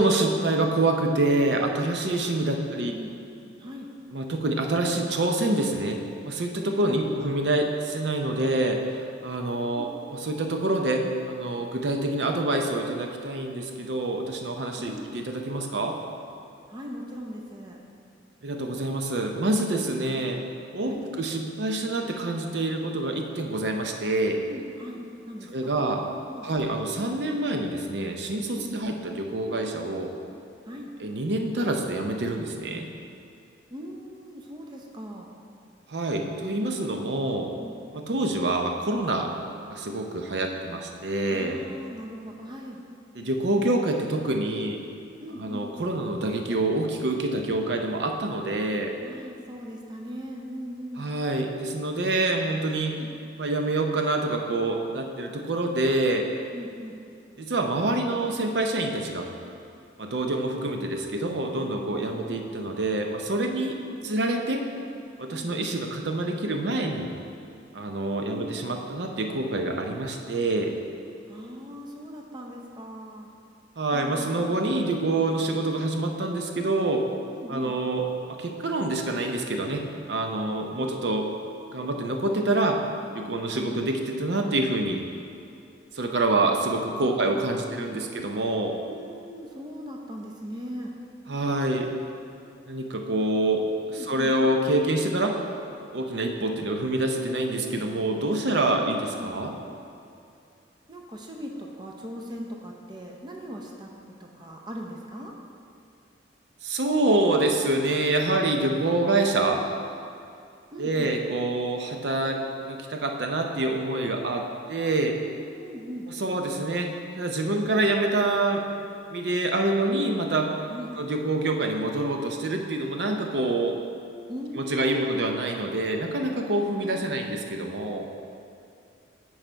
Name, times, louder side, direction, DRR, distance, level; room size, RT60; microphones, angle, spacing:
voice 1, 0.0-2.9 4.1-16.0 18.4-20.4 20.7-24.4 25.5-26.0 26.4-30.1 31.0-32.9 35.9-37.5 37.9-39.3 39.7-41.6 43.2-44.8 45.4-48.9 51.0-53.0 53.4-56.3 57.4-59.3 60.0-63.8 64.0-64.7 65.2-67.1 67.7-70.7 73.8-77.0 77.5-81.3 81.7-82.8 83.1-85.0 85.9-88.8 91.3-91.9 92.7-95.4 95.9-99.6 106.6-109.6 110.8-115.2 116.1-116.9 117.2-118.6 119.1-120.5 120.9-123.8 124.6-128.1, right 2 dB, 70° right, 3 dB, 0.6 m, -26 dB
voice 2, 2.7-3.2 3.6-3.9 6.9-7.3 9.7-9.9 14.7-15.1 16.7-17.8 20.8-21.1 24.2-25.0 25.3-25.8 26.3-26.5 28.5-28.8 30.7-30.9 33.7-35.3 37.4-37.8 41.3-42.8 45.2-45.7 49.0-51.1 52.9-53.1 56.5-57.0 60.2-60.4 62.0-62.2 63.4-64.1 65.3-65.5 68.3-68.6 71.3-73.3 73.9-74.6 77.3-77.7 80.8-80.9 83.5-83.7 86.9-88.1 88.9-90.9 94.0-94.3 98.9-99.3 100.9-103.9 104.2-105.3 110.7-111.1 115.6-116.1 120.7-120.9 124.3-125.1 126.8-127.0, equal, 25° right, 0 dB, 0.6 m, -39 dB
9.1 x 4.9 x 4.5 m, 2.5 s
head